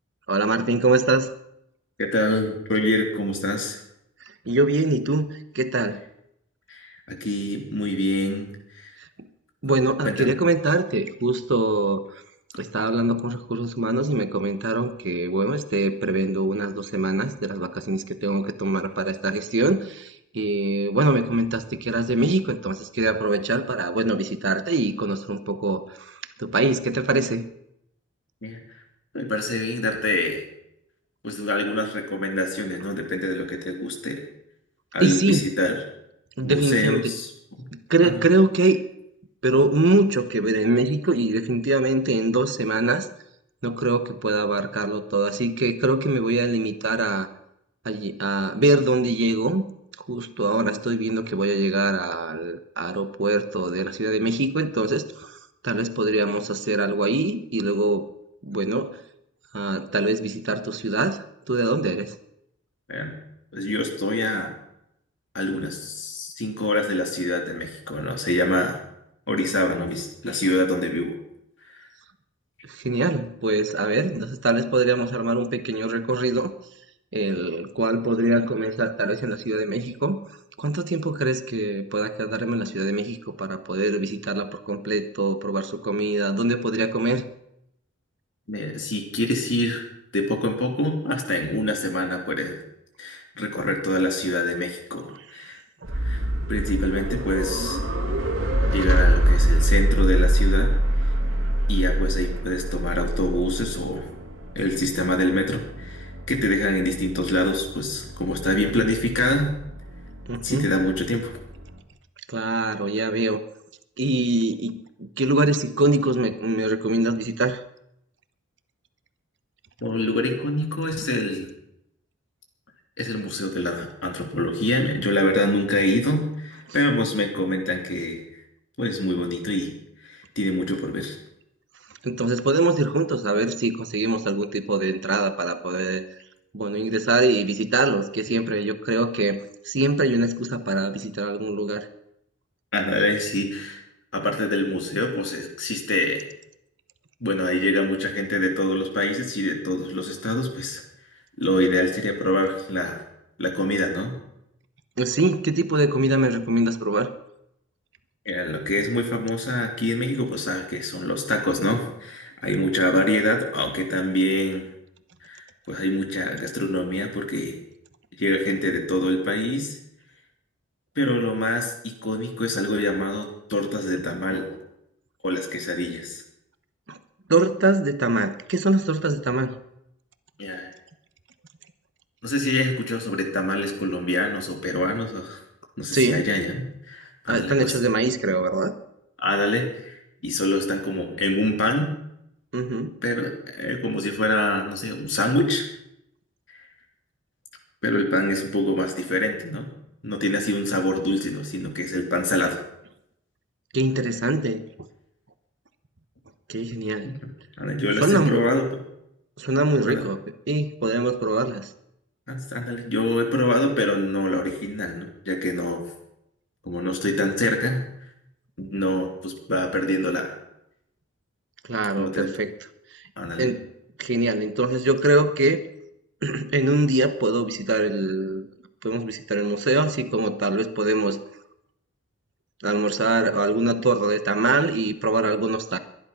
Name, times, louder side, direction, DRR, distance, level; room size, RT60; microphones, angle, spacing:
voice 1, 0.3-1.3 4.5-6.0 9.6-12.0 12.6-25.8 26.4-27.4 35.0-35.5 36.4-37.1 37.7-38.8 39.4-43.1 43.6-47.3 47.8-49.6 50.1-55.3 55.6-58.1 58.4-59.0 59.5-62.2 72.7-76.5 77.1-80.2 80.6-87.2 95.1-95.2 110.3-110.7 112.3-113.4 114.0-117.6 132.0-136.0 136.5-139.4 139.7-141.8 155.0-157.1 176.9-177.0 177.3-179.5 185.9-186.3 187.3-188.8 192.5-193.0 203.7-204.6 206.5-207.1 208.0-208.5 209.4-210.2 210.5-211.7 221.7-222.5 223.4-223.7 224.0-225.6 226.2-228.5 228.8-231.2 232.6-235.8, right 2 dB, 60° right, 11 dB, 1.1 m, -23 dB
voice 2, 2.0-3.8 6.7-8.5 8.8-8.9 9.6-9.7 10.0-10.3 28.4-28.6 29.1-30.4 31.2-34.2 34.9-35.7 36.4-37.3 38.0-38.2 62.9-63.2 63.5-64.5 65.3-68.8 69.3-71.1 71.7-71.8 88.5-89.8 90.1-92.6 93.0-95.6 96.0-96.2 96.5-97.8 98.7-100.7 101.7-104.0 104.5-109.5 110.4-111.3 119.8-121.5 123.0-128.2 128.8-129.8 130.1-131.1 142.7-143.8 144.1-146.2 147.2-150.8 151.4-153.0 153.4-154.1 158.2-164.7 165.2-167.6 168.2-169.8 171.0-174.4 175.2-176.2 180.4-180.7 182.2-185.4 185.8-187.7 189.2-190.0 190.2-191.9 193.0-195.6 197.8-199.7 200.0-202.6 207.0-207.2 207.6-208.8 209.9-210.1 212.3-215.8 216.6-217.8 218.6-220.3 222.0-222.3 223.2-223.5, left 1 dB, 65° left, 4 dB, 3.2 m, -25 dB
sound 1, 95.9-111.8, right 1 dB, 75° right, 3.2 m, -24 dB
22.0 x 11.0 x 5.9 m, 0.78 s
head